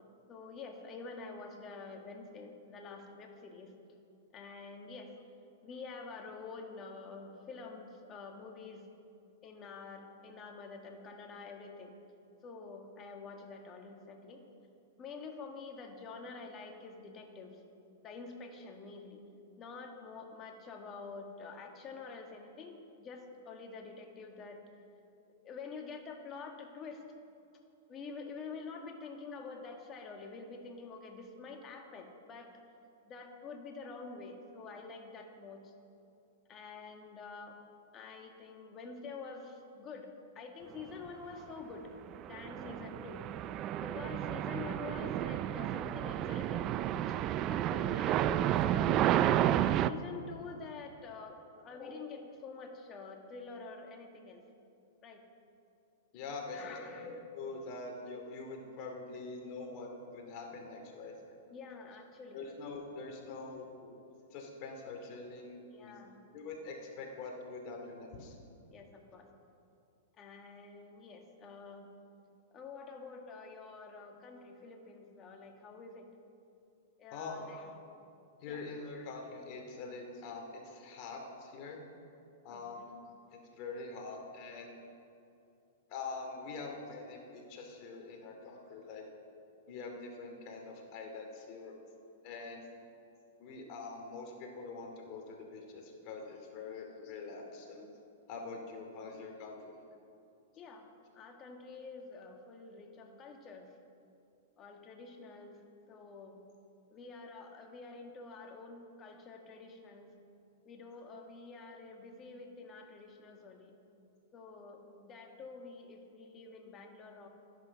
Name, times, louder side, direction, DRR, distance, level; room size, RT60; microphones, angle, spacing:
voice 1, 0.3-3.7 4.3-5.1 5.6-8.8 9.4-11.9 12.4-14.4 15.0-17.6 18.0-19.2 19.6-24.6 25.4-27.0 27.9-32.5 33.0-35.7 36.5-37.6 37.9-41.9 42.2-43.2 43.8-46.7 47.1-47.2 47.5-49.1 49.5-54.4 55.0-55.2 56.5-57.2 61.5-62.4 65.7-66.2 68.7-69.3 70.2-71.9 72.5-76.1 77.0-77.7 78.4-78.7 78.9-79.1 82.5-82.9 100.5-103.7 104.6-105.6 105.9-106.4 106.9-110.1 110.6-113.7 114.3-117.3, left 4 dB, 30° left, 3 dB, 1.7 m, -47 dB
sound 1, 42.1-49.9, right 12 dB, 35° right, 0.4 m, -31 dB
voice 2, 56.1-56.6 57.3-61.1 62.3-64.0 64.3-65.9 66.3-68.4 77.1-77.5 78.4-81.8 82.4-83.0 83.3-84.8 85.9-89.1 89.7-91.7 92.2-92.6 93.4-97.9 98.3-100.0, left 3 dB, 45° left, 2 dB, 2.5 m, -44 dB
12.5 x 11.0 x 5.8 m, 2.6 s
hypercardioid pair, 130°, 0 cm